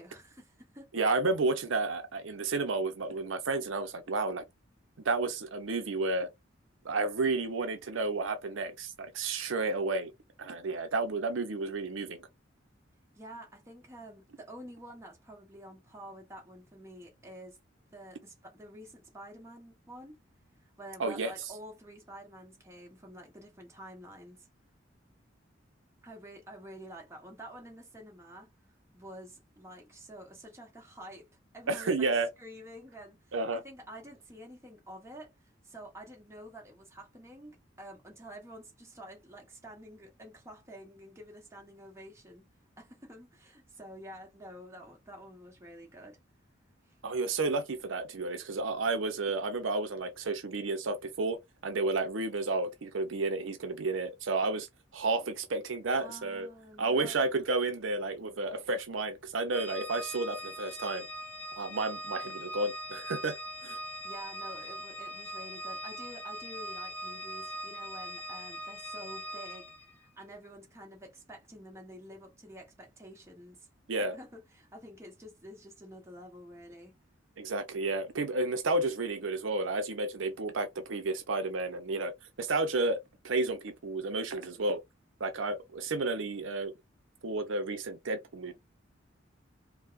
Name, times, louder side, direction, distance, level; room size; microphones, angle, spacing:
voice 1, 0.0-0.9 13.1-17.6 17.9-20.2 20.8-24.5 26.0-28.5 28.9-42.5 42.8-46.2 46.8-47.0 56.0-57.3 64.0-73.7 74.0-77.0, equal, 15° right, 1.2 m, -49 dB
voice 2, 0.9-4.4 5.0-6.3 6.8-10.1 10.4-12.2 21.0-21.3 31.7-32.3 33.3-33.6 47.0-51.4 51.6-54.7 54.9-56.5 56.8-61.1 61.6-63.4 63.6-63.8 73.9-74.2 77.4-82.1 82.4-83.0 83.2-84.8 85.2-86.7 87.2-88.5, right 3 dB, 80° right, 0.6 m, -31 dB
Organ, 59.5-69.9, equal, 10° left, 0.5 m, -41 dB
4.6 x 2.2 x 2.5 m
head